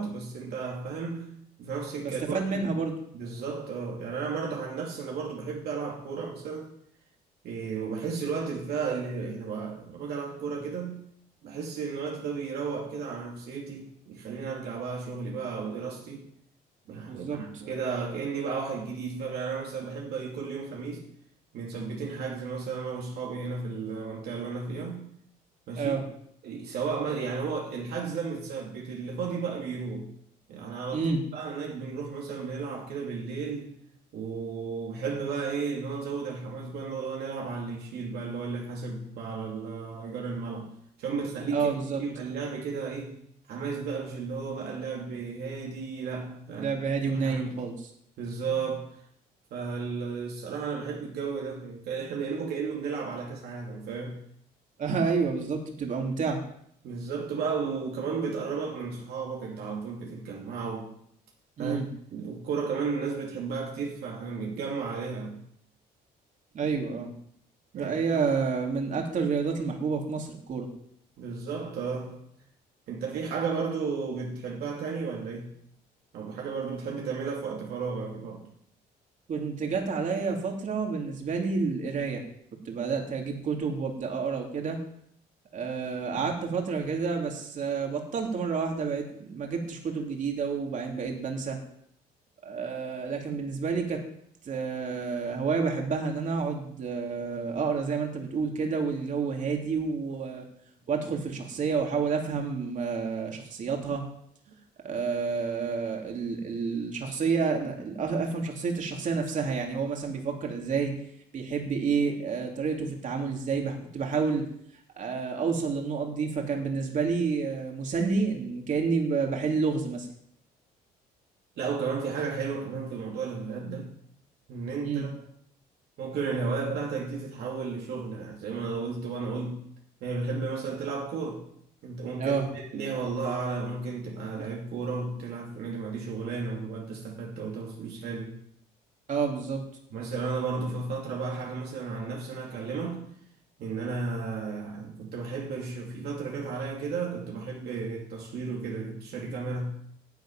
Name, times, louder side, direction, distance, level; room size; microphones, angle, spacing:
voice 1, 0.0-1.3 1.6-2.7 3.1-6.7 7.4-11.0 11.4-16.3 16.9-21.1 21.5-25.0 25.7-26.0 26.4-30.1 30.5-33.7 34.1-40.7 41.0-41.7 42.0-43.2 43.5-46.7 47.1-47.6 48.2-49.0 49.5-54.2 56.8-60.9 61.6-61.8 62.1-65.4 67.7-68.2 71.2-72.2 72.9-75.5 76.1-78.5 86.1-86.3 121.6-123.9 124.5-125.3 126.0-129.6 130.0-131.4 131.8-138.3 139.9-143.0 143.6-149.7, right 5 dB, 70° right, 2.7 m, -33 dB
voice 2, 2.0-3.0 17.0-17.4 25.8-26.0 30.9-31.2 41.5-42.0 46.6-47.7 54.8-56.4 61.6-61.9 66.5-67.1 67.7-70.7 79.3-82.2 82.6-84.8 85.5-91.6 92.4-94.0 94.4-100.4 100.9-104.0 104.8-110.9 111.3-114.4 115.0-120.1 124.8-125.1 132.2-132.5 139.1-139.6, right 5 dB, 50° right, 3.2 m, -29 dB
11.5 x 8.5 x 9.2 m
cardioid pair, 110°, 17 cm